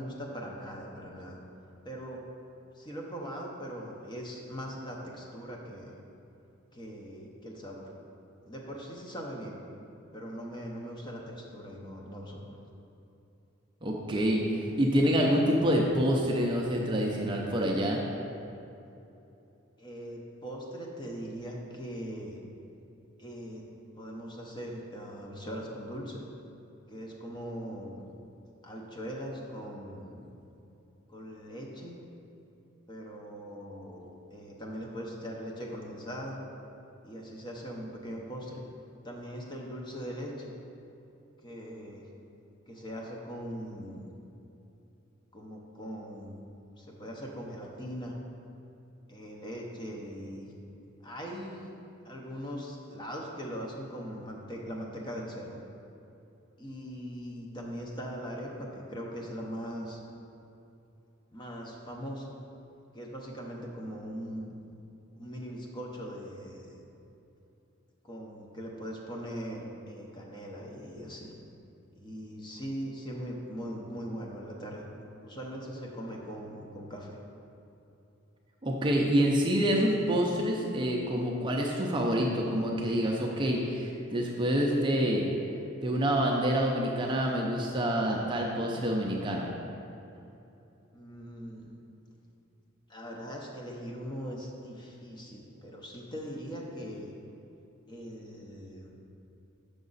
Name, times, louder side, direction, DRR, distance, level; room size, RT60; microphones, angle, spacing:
voice 1, 0.0-1.4 1.8-2.2 2.7-6.0 6.7-7.9 8.4-9.6 10.1-12.6 19.8-22.4 23.2-23.6 23.9-26.2 26.9-28.1 28.6-30.3 31.1-32.0 32.9-36.4 37.0-38.6 39.0-40.5 41.4-42.1 42.7-44.1 45.3-46.3 46.8-48.1 49.1-50.6 51.0-51.7 52.0-55.6 56.6-60.0 61.3-62.3 62.9-64.5 65.2-66.8 68.0-71.3 72.0-74.9 75.2-77.2 90.9-91.7 92.9-97.2 97.9-98.9, equal, 20° left, -1 dB, 0.7 m, -40 dB
voice 2, 13.8-18.0 78.6-85.3 85.8-89.5, equal, 20° right, -1 dB, 0.5 m, -27 dB
6.4 x 6.0 x 4.0 m, 2.9 s
head